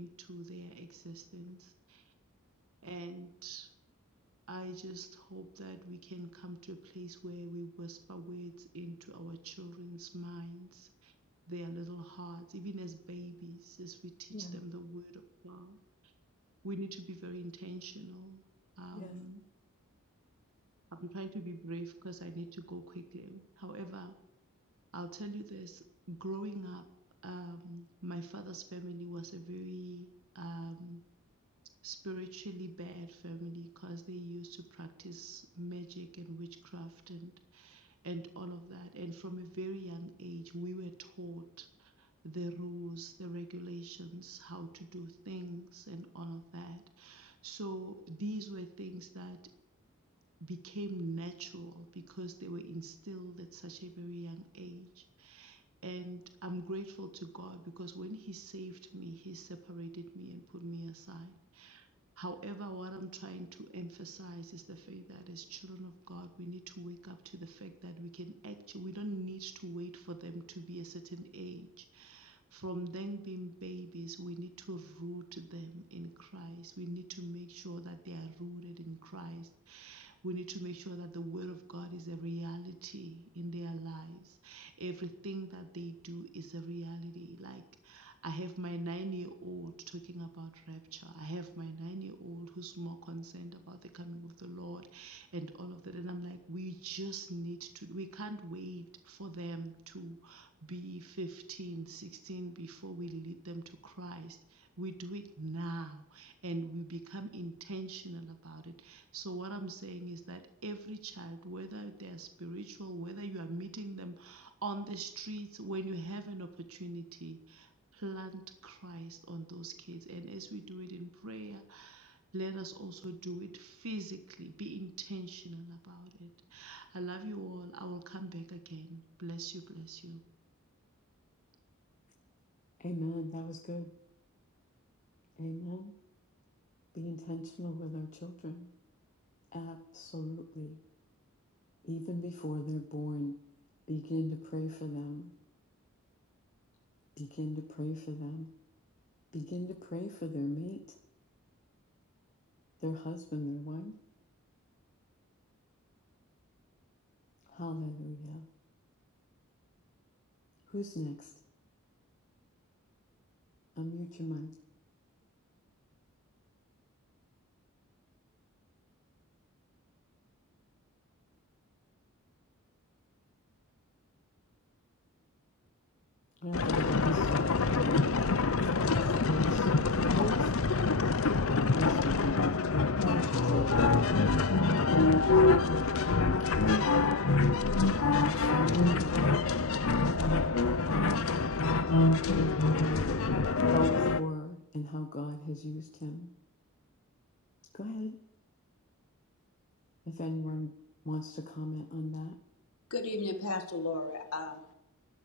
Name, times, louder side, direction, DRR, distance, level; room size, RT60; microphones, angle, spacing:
voice 1, 0.0-2.1 2.8-3.7 4.5-11.1 11.5-15.8 16.0-16.1 16.6-18.4 18.8-19.4 20.9-24.2 24.9-26.8 27.2-30.1 30.3-31.0 31.8-49.4 50.4-61.9 62.2-130.2, right 1 dB, 75° right, 8 dB, 1.4 m, -44 dB
voice 2, 132.8-133.9 135.4-135.9 136.9-138.7 139.5-140.8 141.8-143.4 143.9-145.3 147.2-148.5 149.3-150.8 152.8-153.9 157.5-158.5 160.7-161.3 163.8-164.5 176.4-178.1 178.6-179.7 180.1-180.6 181.7-182.4 183.0-183.8 186.5-187.1 188.2-189.3 190.1-190.6 192.7-193.2 193.7-196.3 197.7-198.2 200.1-200.7 201.0-202.4, left 1 dB, 35° left, 6 dB, 1.0 m, -38 dB
sound 1, 176.5-194.2, left 3 dB, 70° left, 0.8 m, -26 dB
voice 3, 202.9-204.7, left 2 dB, 85° left, 7 dB, 2.0 m, -35 dB
12.5 x 12.0 x 8.5 m, 0.86 s
head